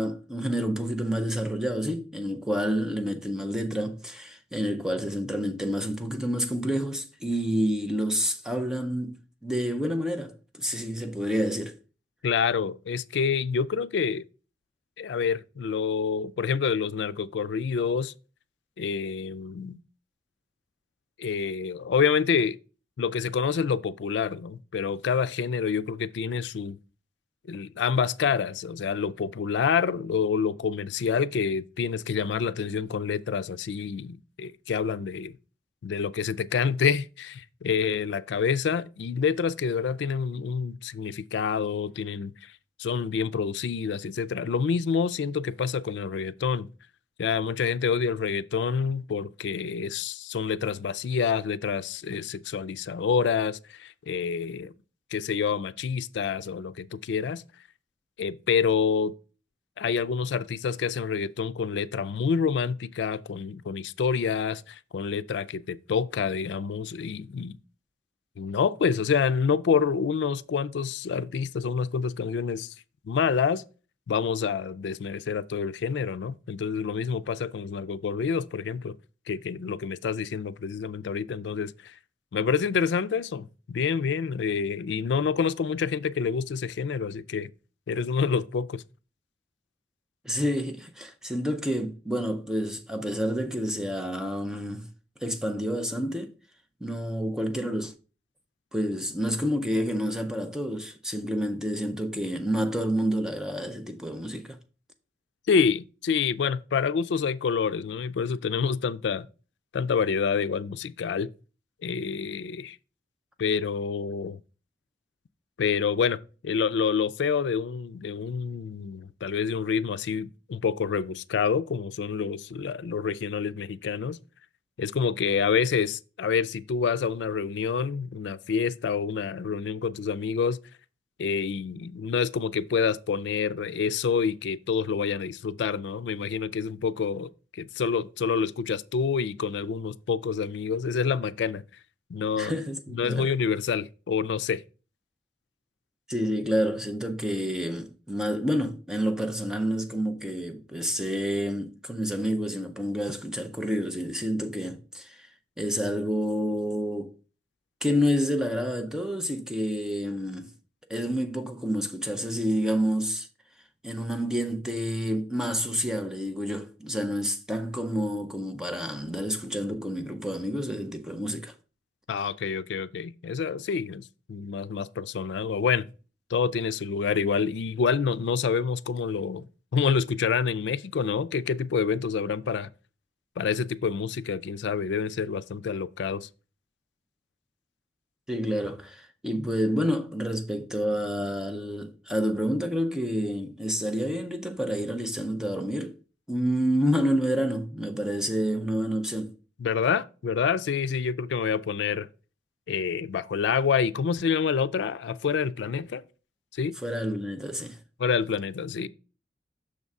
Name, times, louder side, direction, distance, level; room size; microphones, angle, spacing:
voice 1, 0.0-9.2 9.4-11.8 90.2-94.9 95.2-96.3 96.8-97.9 98.7-104.6 142.4-143.3 146.1-155.3 155.6-157.1 157.8-160.5 160.9-163.3 163.8-171.5 188.3-196.0 196.3-199.3 206.8-207.8, equal, 5° right, 0.5 m, -29 dB
voice 2, 12.2-14.2 15.0-18.1 18.8-19.8 21.2-22.6 23.0-26.8 27.5-35.4 35.8-42.5 42.8-46.7 47.2-54.7 55.1-57.4 58.2-59.1 59.8-67.6 68.4-72.7 73.0-73.6 74.1-78.9 79.3-81.9 82.3-87.5 87.9-88.8 105.5-109.3 109.7-111.3 111.8-112.8 113.4-114.4 115.6-116.2 116.4-124.2 124.8-130.6 131.2-141.6 142.1-142.5 142.9-144.6 172.1-175.9 176.3-179.5 179.7-182.7 183.4-186.3 199.6-202.1 202.7-206.0 206.5-206.7 208.0-208.9, left 6 dB, 75° left, 0.4 m, -27 dB
6.4 x 3.6 x 5.3 m
head